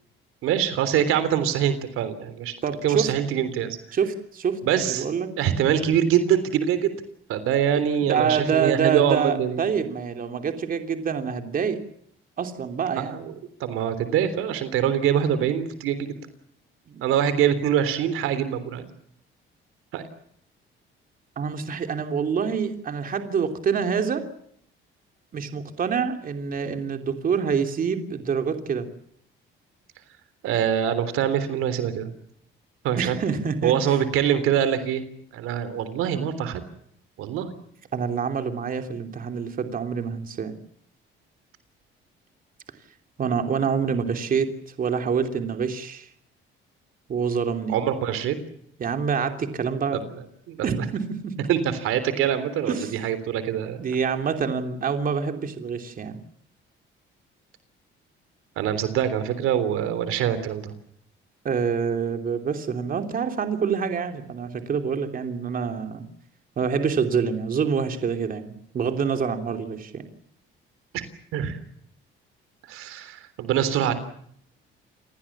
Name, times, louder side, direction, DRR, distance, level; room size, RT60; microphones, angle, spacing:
voice 1, 0.4-2.5 2.8-4.0 4.6-5.1 5.4-6.9 7.3-9.6 13.1-13.3 13.6-16.1 17.0-18.8 19.9-20.0 30.4-32.1 32.8-33.2 33.6-35.1 35.3-36.6 37.2-37.5 47.7-48.4 49.9-50.6 51.5-53.8 58.5-60.7 70.9-71.0 71.3-71.6 72.7-73.9, right 9 dB, 90° right, 12 dB, 3.4 m, -24 dB
voice 2, 2.6-3.1 3.9-5.3 8.0-11.8 12.4-13.2 16.9-17.0 21.4-24.2 25.3-28.9 33.0-33.7 37.9-40.5 43.2-44.5 44.8-46.1 47.1-47.8 48.8-50.0 50.6-51.4 52.7-52.9 53.8-56.2 61.4-66.0 66.6-70.0, right 6 dB, 40° right, 6 dB, 3.1 m, -26 dB
29.0 x 20.5 x 7.3 m, 0.68 s
cardioid pair, 130°, 21 cm